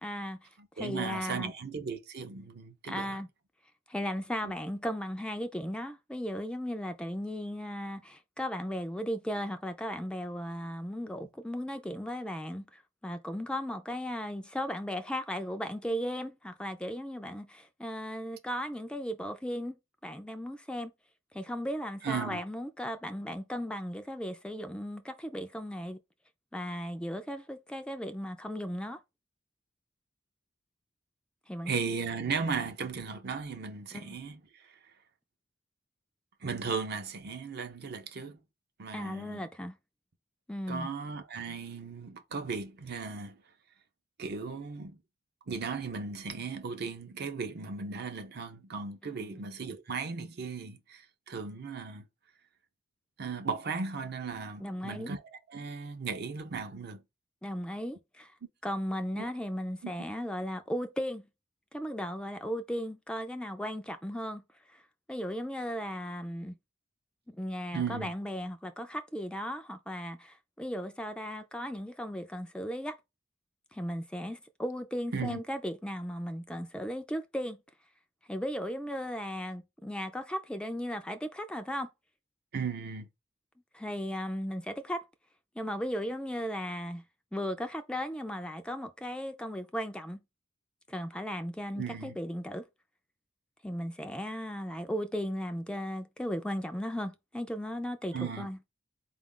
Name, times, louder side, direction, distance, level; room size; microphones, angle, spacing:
voice 1, 0.0-0.5 0.8-1.5 2.9-3.3 3.9-19.8 20.0-20.9 21.3-26.0 26.5-29.0 31.5-31.7 33.9-34.2 38.9-39.7 40.5-40.9 49.0-49.3 54.6-55.1 57.4-58.3 58.6-61.3 61.7-64.4 64.7-64.8 65.1-66.5 67.3-73.0 73.7-77.6 78.3-81.9 83.7-85.1 85.6-87.0 87.3-90.2 90.9-92.6 93.6-98.6, equal, 5° left, 0.3 m, -36 dB
voice 2, 0.6-3.2 4.4-4.5 22.0-22.4 31.7-34.9 36.4-38.4 38.8-39.5 40.7-43.4 44.2-45.0 45.5-52.0 53.2-57.0 59.2-59.3 59.8-59.9 67.7-68.1 75.1-75.4 82.5-83.1 91.8-92.2 98.1-98.5, right 5 dB, 55° right, 0.6 m, -36 dB
4.4 x 2.4 x 3.6 m
head